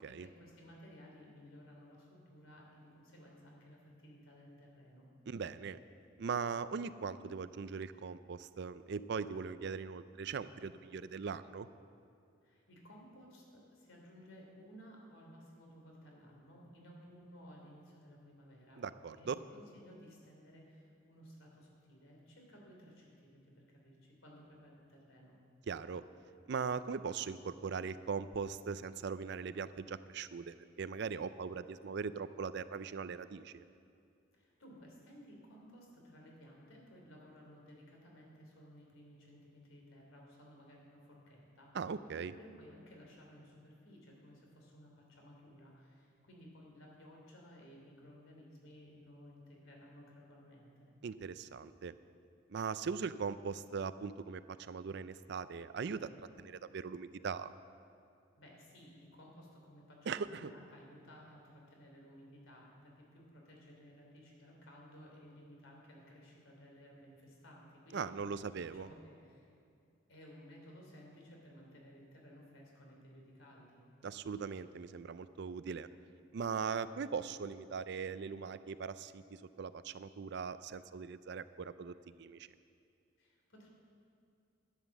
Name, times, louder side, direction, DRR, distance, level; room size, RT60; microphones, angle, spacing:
voice 1, 0.0-5.1 12.4-25.4 34.3-41.8 42.1-50.9 58.4-68.1 68.7-69.5 70.1-73.8 83.2-83.7, equal, 80° left, -1 dB, 3.2 m, -57 dB
voice 2, 5.3-5.8 6.2-11.7 18.8-19.4 25.7-26.0 26.5-33.6 41.7-42.3 51.0-51.9 52.5-56.1 56.4-57.5 60.1-60.5 67.9-68.9 74.0-75.9 76.3-82.5, right 5 dB, 60° right, 14 dB, 0.4 m, -40 dB
11.0 x 10.0 x 7.2 m, 2.5 s
head